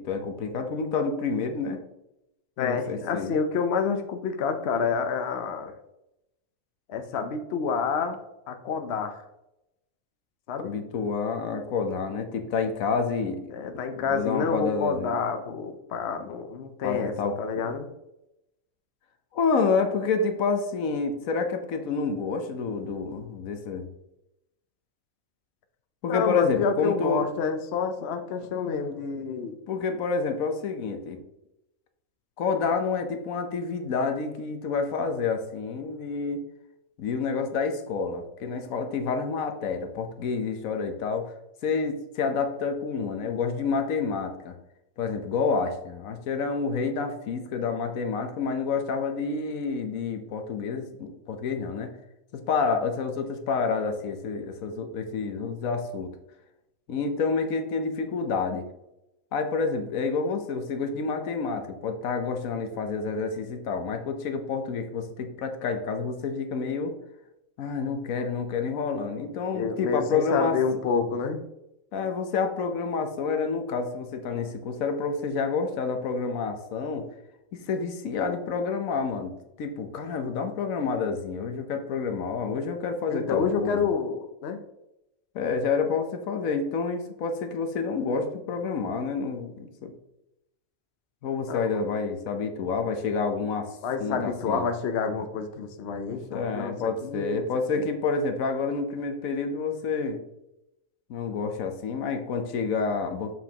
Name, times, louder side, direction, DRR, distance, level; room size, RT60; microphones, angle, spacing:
voice 1, 0.0-1.8 2.6-3.3 10.6-13.5 14.0-15.2 16.8-17.4 19.3-23.9 26.0-27.2 29.7-31.2 32.4-36.4 37.0-41.3 41.6-44.6 45.0-51.9 52.3-56.1 56.9-58.7 59.3-66.9 67.6-70.6 71.9-77.1 77.7-83.8 85.3-89.9 91.2-94.7 96.1-100.2 101.1-103.3, left 5 dB, 85° left, 6 dB, 1.3 m, -28 dB
voice 2, 2.6-5.7 6.9-8.2 8.5-9.2 10.5-10.7 13.5-17.9 26.1-29.6 69.5-71.4 83.1-84.6 91.5-91.6 93.8-97.5 97.7-97.8, left 5 dB, 60° left, 7 dB, 0.9 m, -28 dB
7.2 x 5.8 x 2.9 m, 0.87 s
omnidirectional pair, 1.4 m